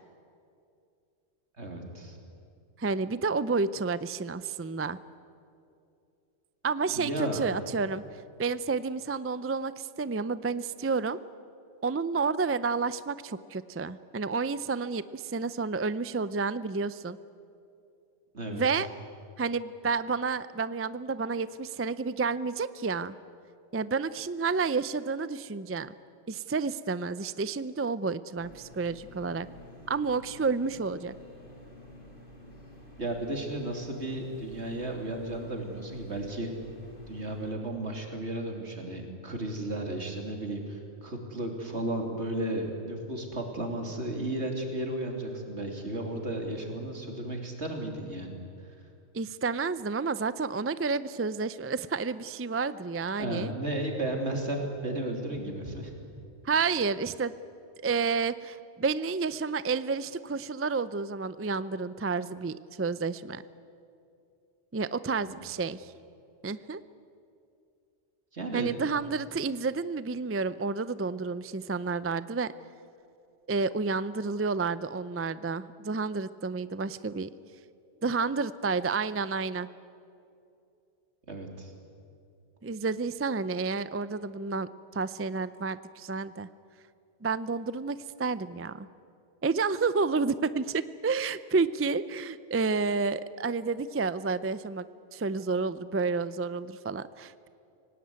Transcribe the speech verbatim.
Evet. Hani bir de o boyutu var işin aslında. Ama şey kötü Ya atıyorum. Benim sevdiğim insan dondurulmak istemiyor ama ben istiyorum. Onunla orada vedalaşmak çok kötü. Hani o insanın yetmiş sene sonra ölmüş olacağını biliyorsun. Ve evet. hani ben bana ben uyandığımda bana yetmiş sene gibi gelmeyecek ya. Ya ben o kişinin hala yaşadığını düşüneceğim. İster istemez işte işin bir de o boyutu var psikolojik olarak. Ama o kişi ölmüş olacak. Ya bir de şimdi nasıl bir dünyaya uyanacağını da bilmiyorsun ki. Belki dünya böyle bambaşka bir yere dönmüş. Hani krizler işte ne bileyim kıtlık falan böyle nüfus patlaması iğrenç bir yere uyanacaksın belki. Ve orada yaşamanı sürdürmek ister miydin yani? İstemezdim ama zaten ona göre bir sözleşme vesaire bir şey vardır yani. Ha, ne beğenmezsem beni öldürün gibi mi? Hayır işte eee, beni yaşama elverişli koşullar olduğu zaman uyandırın tarzı bir sözleşme. Ya o tarz bir şey. Hı hı. Hani The Yani Hundred'ı izledin mi bilmiyorum. Orada da dondurulmuş insanlar vardı ve e, uyandırılıyorlardı onlar da. The Hundred'da mıydı başka bir? The Hundred'daydı aynen aynen. evet. İzlediysen hani eğer orada da bundan tarz şeyler vardı güzel de. Ben dondurulmak isterdim ya. Heyecanlı olurdu bence. Peki e, hani dedik ya uzayda yaşamak şöyle zor olur böyle zor olur falan.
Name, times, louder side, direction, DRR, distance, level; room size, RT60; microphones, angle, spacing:
voice 1, 1.6-2.2 6.9-7.4 18.3-18.7 33.0-36.5 37.1-48.4 53.2-55.9 65.2-65.4 68.3-68.8 81.3-81.7, right 1 dB, 75° right, 2 dB, 3.5 m, -34 dB
voice 2, 2.8-5.0 6.6-8.0 8.4-11.2 11.8-17.2 18.5-18.9 19.4-23.1 23.7-25.9 26.3-29.5 29.9-31.1 49.1-53.5 56.4-57.3 57.8-63.4 64.7-65.9 66.4-66.8 68.5-72.5 73.5-77.3 78.0-79.7 82.6-86.5 87.2-88.9 89.4-94.9 95.1-97.5, right 4 dB, 20° right, 15 dB, 0.3 m, -30 dB
sound 1, 28.4-37.5, left 1 dB, 50° left, 4.4 m, -50 dB
25.0 x 18.0 x 9.5 m, 2.6 s
omnidirectional pair, 1.2 m